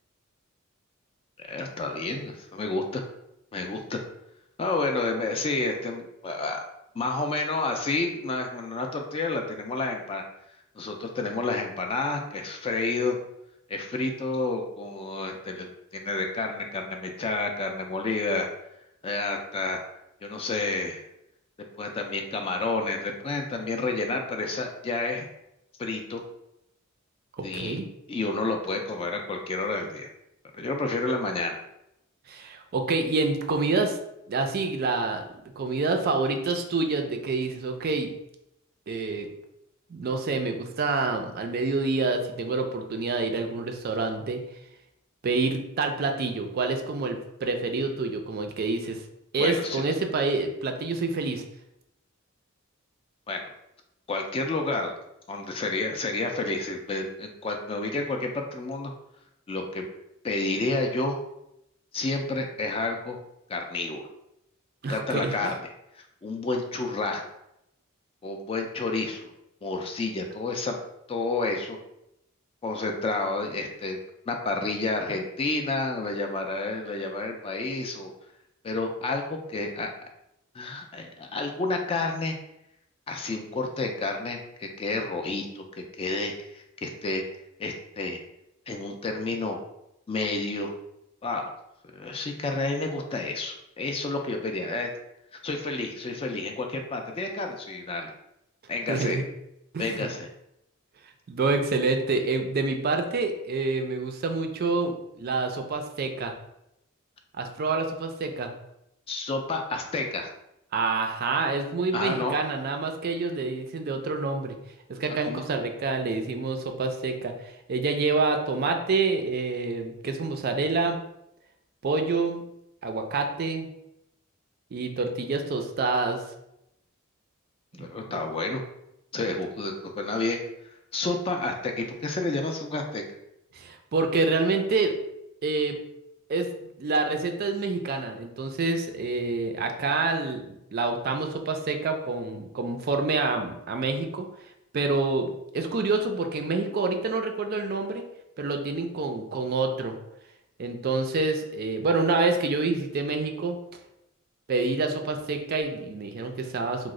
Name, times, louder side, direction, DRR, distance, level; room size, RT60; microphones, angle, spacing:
voice 1, 1.4-3.0 3.5-4.0 4.6-6.6 6.9-10.2 10.8-13.2 13.7-18.5 19.0-19.8 20.2-21.0 21.8-25.3 25.8-26.2 27.4-27.8 28.1-30.1 30.5-31.6 49.4-49.8 53.3-53.4 54.1-54.9 55.3-58.9 59.5-59.8 60.2-61.2 61.9-63.2 63.5-64.0 64.9-65.5 65.9-67.2 68.2-69.3 69.6-70.8 71.1-71.8 72.6-74.0 74.3-78.1 78.6-79.9 80.5-82.3 83.1-85.6 86.0-87.2 87.6-88.2 88.7-89.6 90.1-90.7 91.2-91.5 91.8-94.9 95.3-98.1 98.7-99.2 99.8-100.3 109.1-110.3 111.9-112.4 115.2-115.4 127.8-128.6 129.1-130.4 130.9-133.0, left 3 dB, 25° left, 3 dB, 0.3 m, -30 dB
voice 2, 27.4-27.8 32.3-34.0 34.3-35.2 35.6-38.1 38.9-39.3 39.9-44.4 45.2-49.0 49.3-51.4 64.8-65.5 98.9-99.2 99.7-100.1 101.3-106.3 107.4-108.5 110.7-114.6 114.9-121.0 121.8-122.4 122.8-123.7 124.7-126.2 127.7-128.2 133.5-134.9 135.4-135.8 136.3-136.5 136.8-144.3 144.7-148.0 148.4-150.0 150.6-153.6 154.5-156.9, right 3 dB, 45° right, 5 dB, 0.4 m, -27 dB
3.0 x 2.0 x 3.6 m, 0.83 s
head